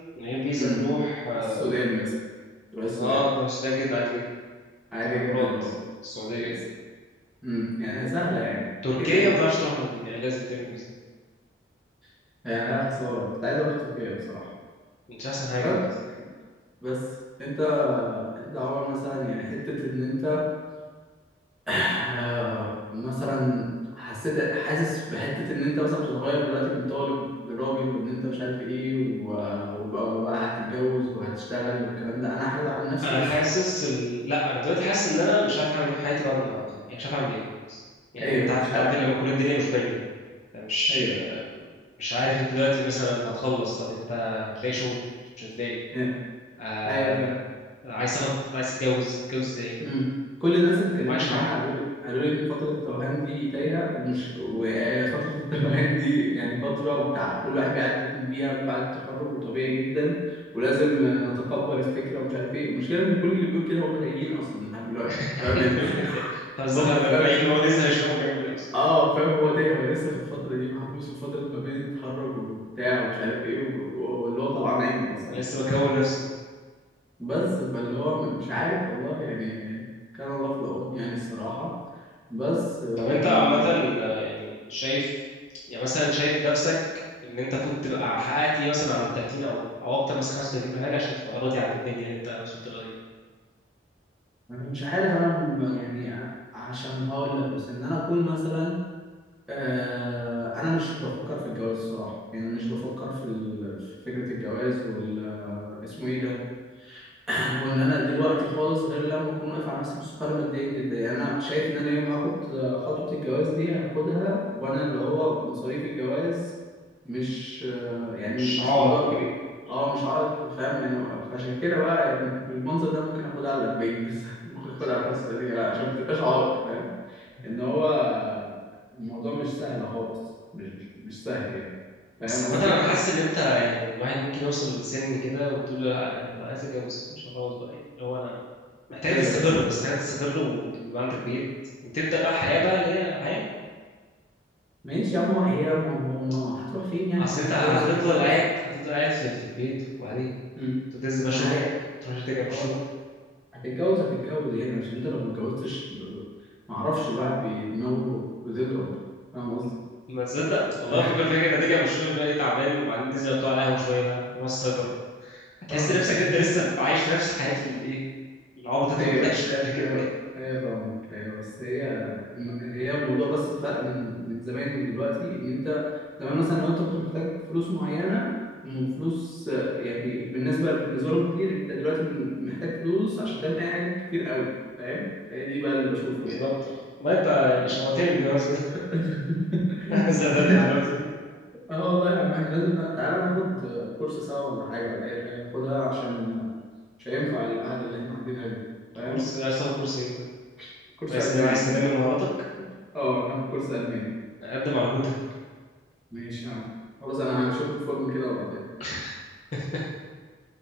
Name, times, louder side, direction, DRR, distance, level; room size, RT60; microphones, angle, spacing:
voice 1, 0.2-1.8 3.0-4.3 5.0-5.5 6.0-6.5 8.8-10.9 15.1-15.7 33.0-37.4 37.7-37.8 38.1-40.0 40.5-41.7 42.0-45.0 45.4-45.8 46.6-47.3 47.8-49.8 51.1-51.5 64.9-65.5 65.8-65.9 66.1-66.2 66.6-68.6 75.2-76.2 83.0-85.1 85.7-86.8 87.2-92.9 118.4-119.1 119.6-119.8 132.3-138.4 138.9-141.4 141.9-143.4 147.2-148.4 148.7-149.7 150.0-150.3 151.0-151.6 152.0-152.7 160.1-164.8 165.2-165.4 165.7-168.0 168.6-169.8 186.2-188.6 189.9-191.0 199.1-200.3 201.1-202.3 204.4-205.2 208.8-209.1 209.5-209.7, left 1 dB, 40° left, -5 dB, 0.5 m, -26 dB
voice 2, 1.5-2.1 2.7-3.2 4.9-5.7 6.4-6.7 7.4-8.7 9.0-9.3 12.4-14.5 15.5-15.8 16.8-17.0 17.4-20.4 21.7-23.7 24.0-33.3 38.2-38.9 40.9-41.1 45.9-46.1 46.8-47.3 49.8-50.1 50.4-65.1 65.4-66.3 66.7-67.6 68.7-75.4 77.2-79.9 80.2-81.7 82.3-83.7 94.5-98.8 99.5-106.4 106.8-116.5 117.0-119.3 119.7-128.5 128.9-130.1 130.5-131.7 132.2-132.7 139.0-139.6 142.4-142.5 144.8-148.3 150.6-150.8 151.3-151.9 152.5-152.7 153.6-156.3 156.7-158.9 159.3-159.7 160.9-161.3 165.7-166.5 169.0-169.3 169.7-170.0 170.3-175.8 176.2-178.3 178.6-184.5 184.8-186.4 187.6-187.7 188.3-188.4 188.9-190.1 190.4-190.7 191.7-196.6 197.0-198.6 198.9-199.2 200.6-200.7 201.0-201.6 202.9-204.2 206.1-206.7 207.0-208.6, left 1 dB, ahead, -9 dB, 0.9 m, -28 dB
3.8 x 2.9 x 2.6 m, 1.4 s
head